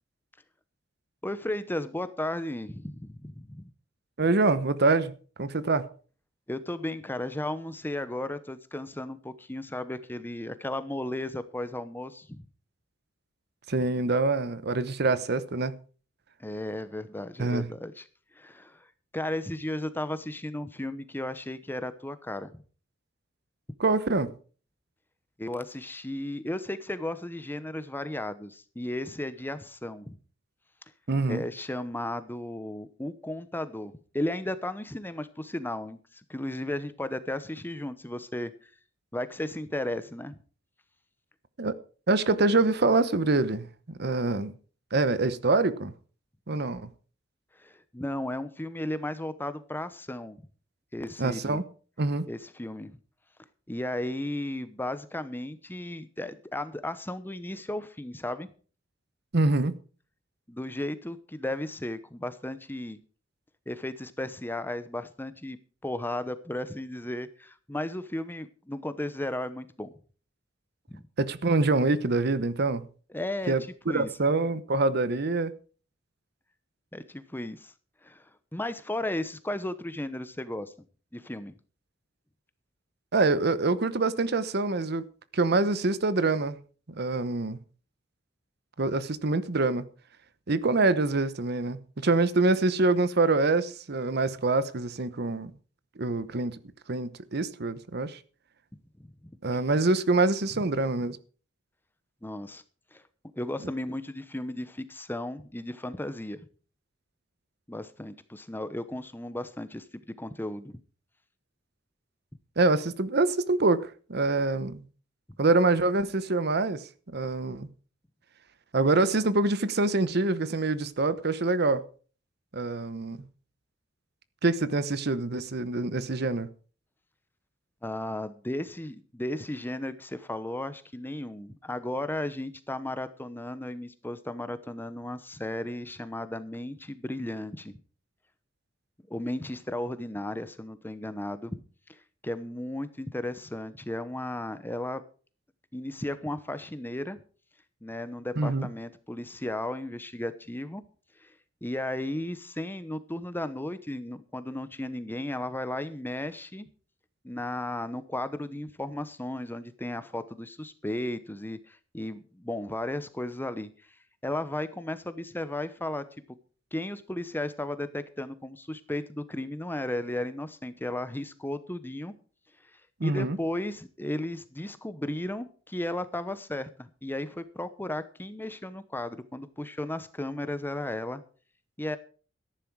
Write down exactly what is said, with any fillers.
Oi, Freitas, boa tarde. Oi, João, boa tarde. Como que você tá? Eu tô bem, cara. Já almocei agora, tô descansando um pouquinho, sabe? Aquele, aquela moleza após almoço. Sim, dá uma hora de tirar a siesta, né? É verdade, é Ah, verdade. Cara, esses dias eu tava assistindo um filme que eu achei que era a tua cara. qual é o filme? Eu assisti. Eu sei que você gosta de gêneros variados, e esse é de ação. É Uhum. chamado O Contador. Ele ainda tá nos cinemas, por sinal. Inclusive, a gente pode até assistir junto, se você. Vai que você se interesse, né? Eu, eu acho que até já ouvi falar sobre ele. Ah, é, é histórico? Ou não? Não, é um filme, ele é mais voltado para ação, esse Ação? Uhum. esse filme. E aí, basicamente, é a ação do início ao fim, sabe? Uhum. Do jeito que deve ser, com bastante efeitos especiais, bastante porrada, por assim dizer. Mas o filme, no contexto geral, é muito bom. É tipo um John Wick da vida, então? Que É é tipo pura isso, ação, porradaria. é tipo isso. Mas fora esses, quais outros gêneros você gosta de filme? Ah, eu, eu eu curto bastante ação, mas o que eu mais assisto é drama. Ahn, eu assisto muito drama. E comédia às vezes também, né? Ultimamente também assisti alguns faroestes eh, mais clássicos, assim, com o Clint, Clint Eastwood, eu acho. Ah, mas os que eu mais assisto são drama mesmo. Nossa, eu gosto também muito de filme de ficção e de fantasia. Bastante, por sinal, eu consumo bastante esse tipo de conteúdo. É, eu assisto, eu assisto um pouco. Eh, quando eu era mais jovem, eu assistia mais. Ah, agora eu assisto um pouco de ficção científica, assim, meio distópica, eu acho legal. Ah, o que que você tem assistido desse, desse gênero? Ah, desse, desse gênero que você falou, acho que nenhum. Agora a gente está maratonando, eu e minha esposa está maratonando uma série chamada Mente Brilhante, ou Mente Extraordinária, se eu não estou enganado, que é muito interessante. É uma, ela inicia com uma faxineira, né, num Uhum. departamento policial investigativo. E aí, sem, no turno da noite, no- quando não tinha ninguém, ela vai lá e mexe na, no quadro de informações, onde tem a foto dos suspeitos e, e, bom, várias coisas ali. Ela vai e começa a observar e falar, tipo, quem os policiais estavam detectando como suspeito do crime não era, ele era inocente. Ela riscou tudinho e Uhum. depois eles descobriram que ela estava certa. E aí foi procurar quem mexeu no quadro. Quando puxou nas câmeras era ela. E é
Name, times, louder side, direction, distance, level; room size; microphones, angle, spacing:
voice 1, 1.2-3.7 6.5-12.4 16.4-18.0 18.3-18.9 19.1-22.6 25.4-30.2 31.3-38.5 39.1-40.4 47.6-50.4 50.9-51.6 52.3-52.9 53.7-58.5 60.5-63.0 63.7-65.6 65.8-69.9 70.9-71.1 73.1-73.5 73.9-74.1 76.9-77.7 78.0-78.2 78.5-80.7 81.1-81.5 99.0-99.3 102.2-102.6 102.9-103.0 103.3-106.5 107.7-109.8 110.2-110.7 127.8-137.7 139.1-141.6 141.9-145.0 145.7-147.2 147.8-150.8 151.2-151.3 151.6-156.7 157.2-163.7 164.2-166.0 166.7-172.1 173.0-181.2 181.8-182.0, left 1 dB, 10° left, 0.9 m, -35 dB
voice 2, 4.2-5.1 5.4-5.9 13.7-15.8 17.4-17.7 23.8-24.3 31.1-31.4 41.6-41.7 42.1-44.5 44.9-45.9 46.5-46.9 51.2-51.6 52.0-52.2 59.3-59.8 71.2-72.8 73.5-73.6 73.9-75.5 83.1-85.1 85.3-86.6 87.0-87.6 88.8-89.9 90.5-95.5 96.0-96.6 96.9-98.2 99.4-101.2 112.6-114.8 115.4-117.7 118.7-121.8 122.5-123.2 124.4-126.5 148.4-148.7 173.0-173.4, right 3 dB, 55° right, 0.9 m, -25 dB
13.5 x 11.0 x 4.7 m
head